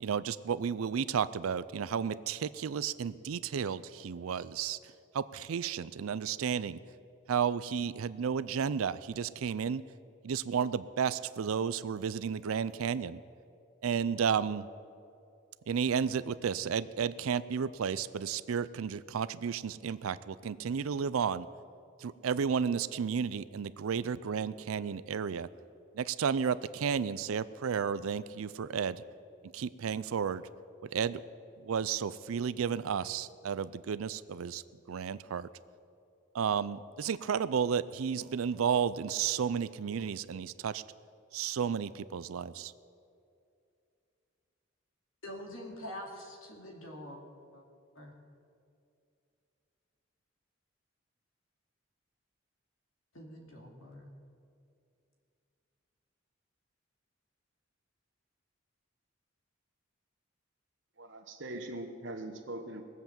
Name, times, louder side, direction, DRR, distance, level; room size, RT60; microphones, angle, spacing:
voice 1, 0.0-4.8 5.1-6.8 7.3-9.8 10.2-13.2 13.8-14.7 15.7-21.5 22.0-25.5 25.9-29.0 29.5-30.4 30.9-31.2 31.6-34.6 34.9-35.5 36.3-40.8 41.3-42.7, right 7 dB, 90° right, 16 dB, 0.4 m, -32 dB
voice 2, 45.2-47.2 47.5-47.6 47.9-48.1 53.1-54.1, equal, 80° left, 0 dB, 2.5 m, -45 dB
voice 3, 61.0-62.8, right 1 dB, 60° right, 4 dB, 1.0 m, -41 dB
20.0 x 8.1 x 7.2 m, 2.5 s
head